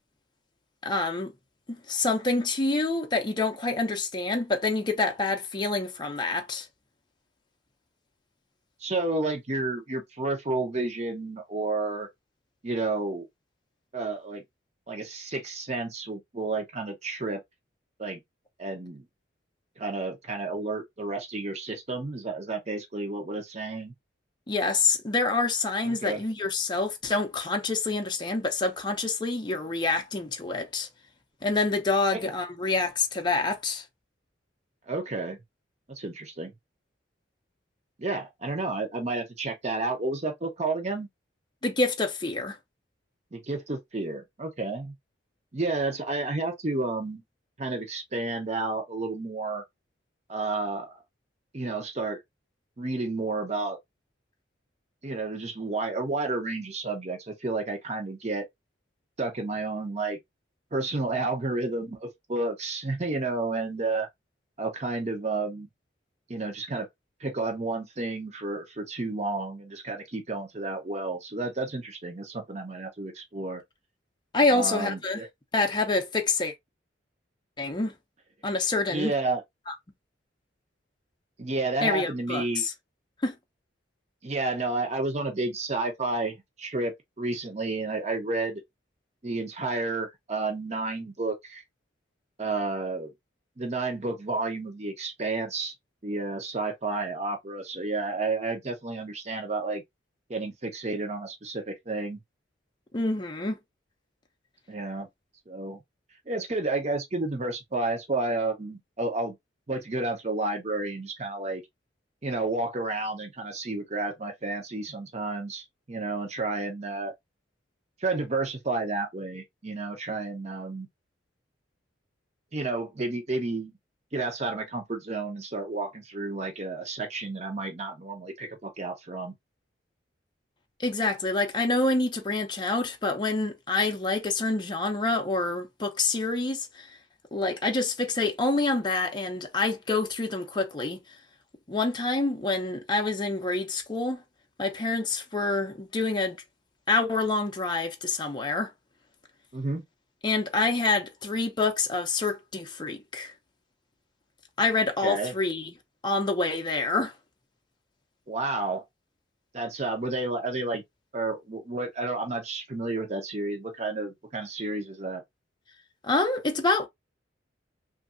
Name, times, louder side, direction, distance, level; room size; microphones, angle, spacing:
voice 1, 0.8-1.3 1.7-6.7 24.5-30.9 31.4-33.8 41.6-42.6 74.3-75.2 75.5-76.5 77.6-77.9 78.4-79.1 79.7-79.8 81.8-82.7 83.2-83.3 102.9-103.6 130.8-136.9 137.3-141.0 141.7-144.2 144.6-146.4 146.9-148.7 150.2-153.3 154.6-155.7 156.0-157.1 166.0-166.9, left 3 dB, 25° left, 0.5 m, -27 dB
voice 2, 8.8-12.1 12.6-13.3 13.9-14.4 14.9-17.4 18.0-18.2 18.6-19.1 19.8-23.9 25.8-26.2 32.1-32.3 34.9-35.4 35.9-36.5 38.0-41.1 43.3-44.9 45.5-47.2 47.6-49.6 50.3-51.0 51.5-52.2 52.8-53.8 55.0-58.5 59.2-60.2 60.7-64.1 64.6-65.7 66.3-66.9 67.2-73.6 74.5-75.3 78.9-79.4 81.4-82.6 84.2-88.6 89.2-91.6 92.4-93.1 93.6-95.7 96.0-99.8 100.3-102.2 104.7-105.1 105.5-105.8 106.3-109.4 109.7-111.6 112.2-117.1 118.0-120.9 122.5-123.7 124.1-129.3 149.5-149.8 155.0-155.3 158.3-158.8 159.5-160.8 161.1-165.2, right 3 dB, 35° right, 0.8 m, -31 dB
3.1 x 2.5 x 2.5 m
head